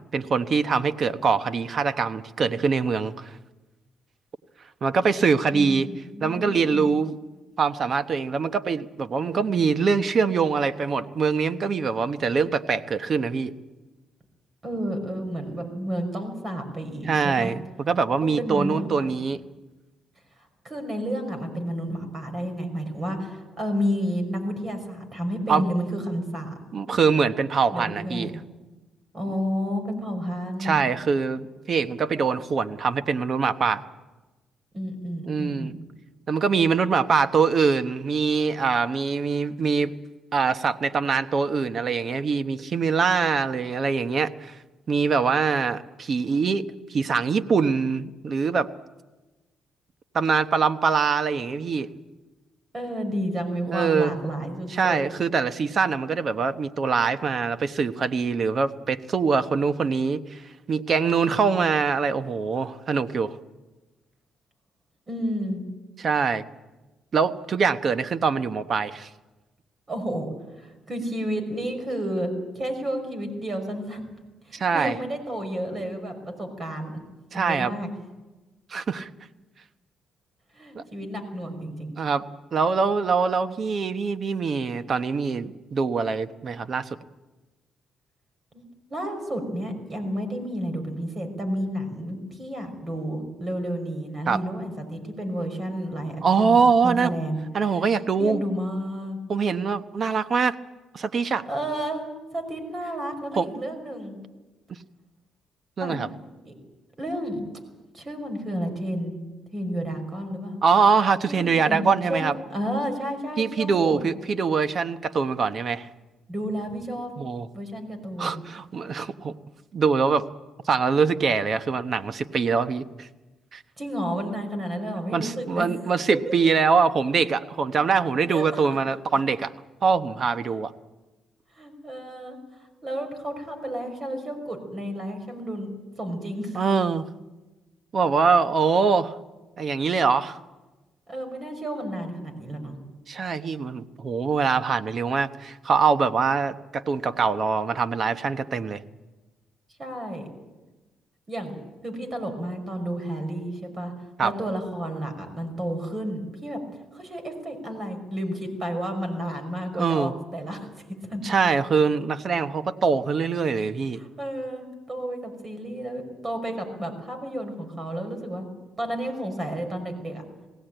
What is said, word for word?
เป็นคนที่ทำให้เกิดก่อคดีฆาตกรรมที่เกิดขึ้นในเมืองมันก็ไปสืบคดี แล้วมันก็เรียนรู้ความสามารถตัวเอง แล้วมันก็ไปแบบว่ามันก็มีเรื่องเชื่อมโยงอะไรไปหมด เมืองนี้มันก็มีแบบว่ามีแต่เรื่องแปลกๆเกิดขึ้นนะพี่ เออเออเหมือนแบบเมืองต้องสาบไปอีกใช่ใช่ปะมันก็แบบว่ามีเป็นตัวนู้นตัวนี้ คือในเรื่องอะมันเป็นมนุษย์หมาป่าได้ยังไงหมายถึงว่าเออมีนักวิทยาศาสตร์ทำให้เป็เอานหรือมันคือคำสาปคือเหมือนเป็นเผ่าหรือพันธุ์นะพี่ ยังไงอ๋อเป็นเผ่าพันธุ์ใช่คือพี่เอกมันก็ไปโดนข่วนทำให้เป็นมนุษย์หมาป่า อืมอืมอืมอืมแล้วมันก็มีมนุษย์หมาป่าตัวอื่น มีอ่ามีมีมีอ่าสัตว์ในตำนานตัวอื่นอะไรอย่างเงี้ยพี่มีคิมิล่าหรืออะไรอย่างเงี้ยมีแบบว่าผีผีสางญี่ปุ่นหรือแบบตำนานปรัมปราอะไรอย่างเงี้ยพี่เออดีจังมีคเอวามอหลากหลายใช่สุดคือแต่ละซีซั่นนะมันก็จะแบบว่ามีตัวร้ายมาแล้วไปสืบคดีหรือว่าไปสู้กับคนนู้นคนนี้มีแก๊งนู้นเข้ามาอะไรโอ้โหสนุกอยู่ๆอืมใช่แล้วทุกอย่างเกิดขึ้นตอนมันอยู่มปลาย โอ้โหคือชีวิตนี่คือแค่ช่วงชีวิตเดียวสั้นใช่ๆคือยังไม่ได้โตเยอะเลยก็แบบประสบการณ์ใช่ครับ เยอะมากชีวิตหนักหน่วงจริงครับแล้วแล้วแล้วแล้วพี่พี่พี่มีตอนนี้มีดูอะไรไหมครับล่าสุดๆล่าสุดเนี่ยยังไม่ได้มีอะไรดูเป็นพิเศษแต่มีหนังที่อยากดูเร็วๆนี้นะครับลีโลแอนด์สติที่เป็นเวอร์ชันไลฟ์แอคอ๋อชั่นอะคนนั่นแสดงอันนั้นผมก็อยากดูอยากดูมาก ผมเห็นว่าน่ารักมากสติชอะเออสติสน่ารักแล้วผมก็อีกเรื่องหนึ่งมันเรื่องอะไรครับอีกเรื่องชื่อมันคืออะไรเทนเทนยูดากอนหรือเปล่าอ๋อ How to Train Your เป็น Dragon ใช่ไหช่วงมครับเออใช่ใช่พี่พี่ดูช่วงแบบพี่พี่ดูเวอร์ชันการ์ตูนมาก่อนได้ไหมดูแล้วพี่ชอบโอ้ เวอร์ชันการ์ตูน ดูแล้วแบบฟังแล้วรู้สึกแก่เลยอะคือมันหนังมันสิบปีแล้วอะพี่ จริงเหรอมันนานขนาดนั้นเลยเหรอไม่มันรู้สึกเลมัย นมันสิบปีแล้วอ่ะผมเด็กอ่ะผมจำได้ผมได้ดูการ์ตูนมาตอนเด็กอ่ะพ่อผมพาไปดูอ่ะเออแล้วเขาทำเป็นไลฟ์แอคชั่นแล้วเชี่ยวกุดในไลฟ์แอคชั่นมันดูสมจริง เออบอกว่าโอ้อย่างนี้เลยเหรอเออไม่น่าเชื่อว่ามันนานขนาดนี้แล้วเนาะใช่พี่มันโหเวลาผ่านไปเร็วมากเขาเอาแบบว่าการ์ตูนเก่าๆรอมาทำเป็นไลฟ์แอคชั่นกันเต็มเลยใช่ อย่างคือพี่ตลกมากตอนดูแฮร์รี่ใช่ปะครับแล้วตัวละครหลักอ่ะมันโตขึ้นพี่แบบเขาใช้เอฟเฟกต์อะไรลืมคิดไปว่ามันนานมากกเอว่าตออนแต่ละซีซั่นใช่คือนักแสดงเขาก็โตขึ้นเรื่อยๆเลยพี่เออโตไปกับซีรีส์แล้วโตไปกับแบบภาพยนตร์ของเขาแล้วรู้สึกว่าตอนนั้นยังสงสัยเลยตอนเด็กๆอ่ะ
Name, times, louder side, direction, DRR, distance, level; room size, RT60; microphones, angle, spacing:
voice 1, 0.0-3.4 4.8-5.9 6.2-7.2 7.6-13.5 17.1-19.4 25.5-25.6 26.7-28.3 30.6-33.8 35.2-35.7 36.3-39.9 40.3-44.6 44.9-48.7 50.1-51.9 53.7-54.1 54.7-60.4 60.7-63.4 66.0-66.4 67.1-69.1 74.5-75.0 77.3-77.7 78.7-79.1 80.7-80.8 82.0-82.2 82.5-86.9 94.3-94.4 96.2-97.1 97.5-98.4 99.3-100.6 100.9-101.4 103.3-103.5 104.7-104.8 105.8-106.1 110.6-112.3 113.4-115.9 117.2-117.5 118.2-119.3 119.7-120.3 120.6-123.1 123.5-123.6 125.1-129.5 129.8-130.7 136.5-137.1 137.9-139.1 139.6-140.4 143.1-148.8 154.2-154.3 159.7-160.1 161.2-164.0, right 5 dB, 50° right, 11 dB, 1.0 m, -23 dB
voice 2, 5.5-6.9 14.6-17.5 18.2-19.1 20.6-26.5 27.7-28.3 29.1-30.8 34.7-35.7 52.7-55.0 65.1-65.6 69.9-70.3 70.6-74.0 74.4-76.9 77.3-77.9 80.5-81.9 88.9-97.8 98.2-99.2 101.5-102.0 102.3-104.2 105.8-106.1 106.5-106.6 107.0-107.4 107.9-109.2 109.5-110.6 111.3-112.2 112.5-114.0 116.3-117.1 117.5-118.4 123.8-125.7 126.1-126.3 128.3-128.8 131.6-132.4 132.8-136.6 141.1-142.8 149.8-150.3 151.3-151.6 151.8-153.9 154.2-156.6 156.9-160.7 161.1-161.2 164.0-168.5 168.8-170.2, equal, 30° right, 6 dB, 5.5 m, -31 dB
20.5 x 16.5 x 9.0 m, 1.1 s
cardioid pair, 90°, 0 cm